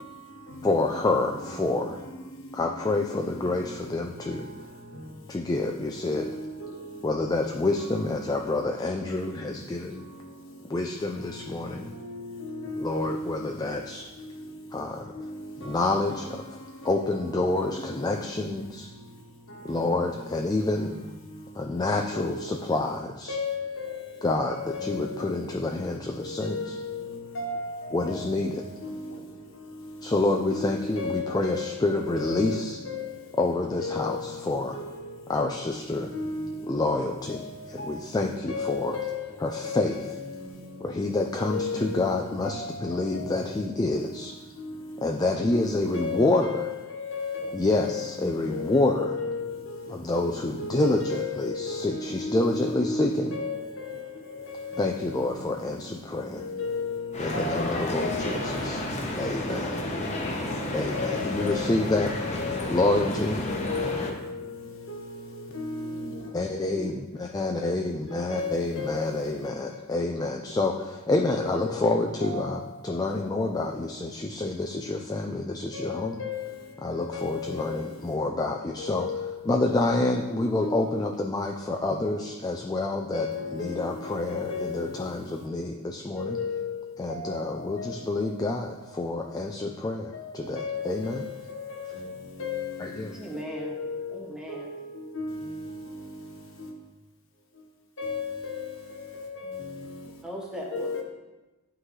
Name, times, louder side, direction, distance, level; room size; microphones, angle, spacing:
voice 1, 0.6-2.0 2.5-4.5 5.3-6.3 7.0-10.0 10.6-11.9 12.8-14.1 14.7-15.1 15.6-16.4 16.8-18.9 19.6-21.0 21.5-23.3 24.2-26.8 27.9-28.6 30.0-32.8 33.4-34.8 35.3-36.1 36.7-37.4 37.8-39.0 39.4-39.9 40.8-44.3 45.0-46.6 47.5-49.1 49.9-53.3 54.8-56.5 57.2-58.4 58.6-58.8 59.2-59.8 60.7-62.1 62.7-63.4 66.3-76.2 76.8-79.1 79.5-83.3 83.5-86.4 87.0-91.2 92.8-93.1, left 2 dB, 20° left, 0.4 m, -28 dB
voice 2, 6.1-6.7 12.1-12.2 12.6-13.5 15.1-15.3 22.1-22.5 23.3-23.9 24.3-25.1 26.2-27.0 27.3-28.5 28.8-29.1 30.5-31.8 32.1-32.5 32.8-33.1 33.8-34.2 34.7-34.9 35.9-38.0 38.5-39.3 39.6-40.3 41.3-42.1 42.4-43.6 43.9-44.0 44.6-44.7 45.5-47.5 47.8-48.2 48.5-49.5 50.1-50.3 50.6-53.6 53.8-53.9 54.5-55.0 56.4-58.7 59.5-59.8 60.5-60.6 60.9-61.7 62.1-62.6 63.5-64.4 64.9-65.1 65.5-66.2 66.8-66.9 68.3-69.1 71.3-71.7 72.2-73.0 73.4-73.6 75.7-76.5 76.9-77.8 78.8-79.3 79.7-79.9 80.4-81.0 83.1-84.9 86.2-86.8 87.1-88.2 90.1-91.2 91.7-92.0 92.4-92.9 93.6-94.1 94.5-94.8 95.1-95.7 98.0-98.7 99.4-99.6 100.7-101.0, left 4 dB, 65° left, 1.2 m, -34 dB
sound 1, 57.1-64.1, left 1 dB, 35° left, 0.9 m, -31 dB
voice 3, 93.1-93.8 94.1-94.7 100.2-101.0, right 1 dB, 5° right, 1.0 m, -38 dB
11.5 x 3.8 x 3.2 m
head